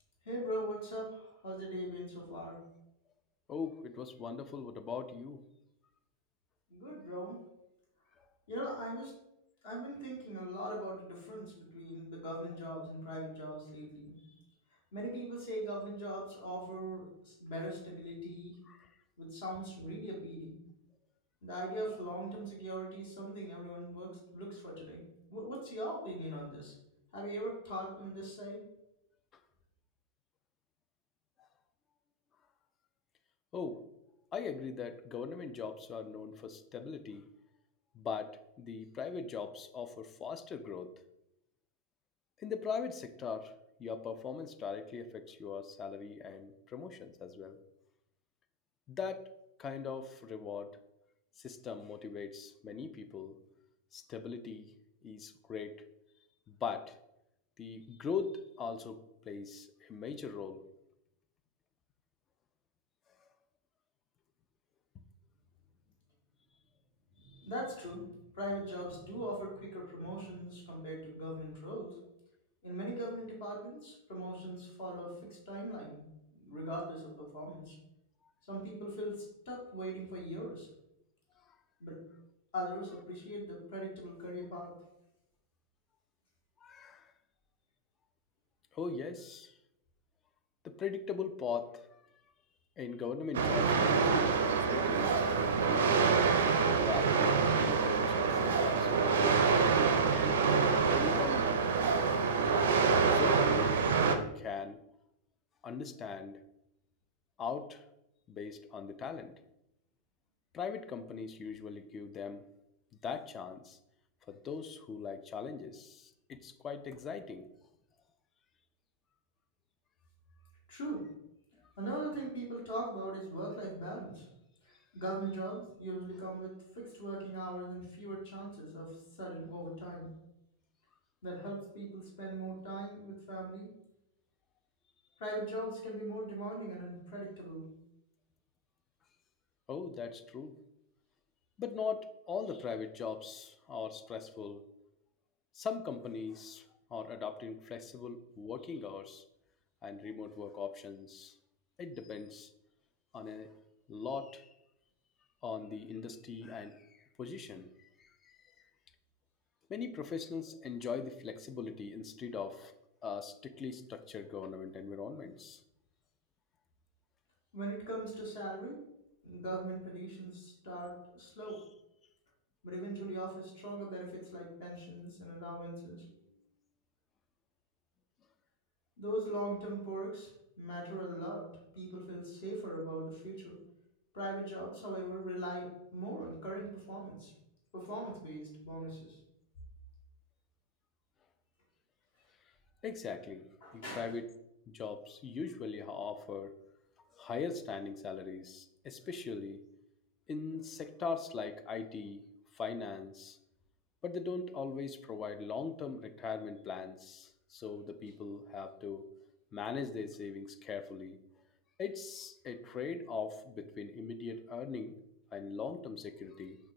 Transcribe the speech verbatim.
Hey bro, what's up? How's the day been so far? Oh, it was wonderful. What about you? Good bro. You know, I was I've been thinking a lot about the difference between the government jobs and private jobs lately. Many people say government jobs offer s- better stability, which sounds really appealing. The idea of long-term security is something everyone works looks for today. Wh- What's your opinion on this? Have you ever thought on this side? Oh, I agree that government jobs are known for stability, but the private jobs offer faster growth. In the private sector, your performance directly affects your salary and promotions as well. That kind of reward system motivates many people. Stability is great, but the growth also plays a major role. That's true. Private jobs do offer quicker promotions compared to government roles. In many government departments, promotions follow a fixed timeline, regardless of performance. Some people feel stuck waiting for years, but others appreciate the predictable career path. Oh, yes, the predictable path in government jobs can understand out based on the talent. Private companies usually give them that chance for those who like challenges. It's quite exciting. True. Another thing people talk about is work life balance. Government jobs usually come with fixed working hours and fewer chances of sudden overtime. That helps people spend more time with family. Private jobs can be more demanding and unpredictable. Oh, that's true. But not all the private jobs are stressful. Some companies are adopting flexible working hours and remote work options. It depends on a lot on the industry and position. Many professionals enjoy the flexibility instead of uh, strictly structured government environments. When it comes to salary, government positions start slow, but eventually offer stronger benefits like pensions and allowances. Those long term perks matter a lot. People feel safer about the future. Private jobs, however, rely more on current performance, performance based bonuses. Exactly. The private jobs usually offer higher standing salaries, especially in sectors like I T, finance, but they don't always provide long term retirement plans, so the people have to manage their savings carefully. It's a trade off between immediate earning and long term security.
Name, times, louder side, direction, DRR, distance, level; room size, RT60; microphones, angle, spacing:
voice 1, 0.2-2.6 6.7-7.4 8.5-9.1 9.6-14.3 14.9-18.5 19.2-20.6 21.4-26.7 27.1-28.6 67.2-71.9 72.6-76.0 76.3-77.8 78.5-79.2 79.4-80.7 81.8-82.0 82.5-84.7 120.7-121.0 121.8-124.3 124.6-130.1 131.2-133.7 135.2-137.7 167.5-168.8 169.2-171.6 172.6-176.3 179.0-180.3 180.6-181.4 181.7-183.6 184.1-187.3 187.7-189.2 193.6-194.1, right 1 dB, 55° left, -2 dB, 1.5 m, -41 dB
voice 2, 3.5-5.4 8.2-8.3 18.7-18.9 33.5-33.8 34.3-37.2 37.9-40.9 42.4-43.5 43.8-47.6 48.9-49.3 49.6-50.7 51.4-53.4 53.9-54.7 55.0-55.8 56.5-57.0 57.6-59.0 59.2-60.6 67.4-67.5 81.4-81.6 86.6-87.1 88.7-89.5 90.6-92.0 92.8-96.1 96.8-99.4 100.1-100.4 100.9-101.8 103.0-103.8 104.4-104.8 105.6-106.4 107.4-107.8 108.3-109.3 110.5-112.4 113.0-113.8 114.3-117.5 139.7-140.5 141.6-142.0 142.3-144.6 145.5-146.7 146.9-149.2 149.8-151.3 151.8-152.5 153.1-153.5 153.9-154.5 155.4-158.4 159.7-162.7 163.0-165.6 192.8-193.5 193.7-194.2 194.7-196.5 197.0-199.6 200.3-202.2 202.5-203.4 204.0-209.0 209.5-211.2 211.8-214.9 215.3-216.6, left 5 dB, 25° left, 9 dB, 0.3 m, -41 dB
sound 1, 93.3-104.2, right 5 dB, 60° right, 0.4 m, -27 dB
5.8 x 2.3 x 2.7 m, 0.85 s
figure-of-eight pair, 90°, 0 cm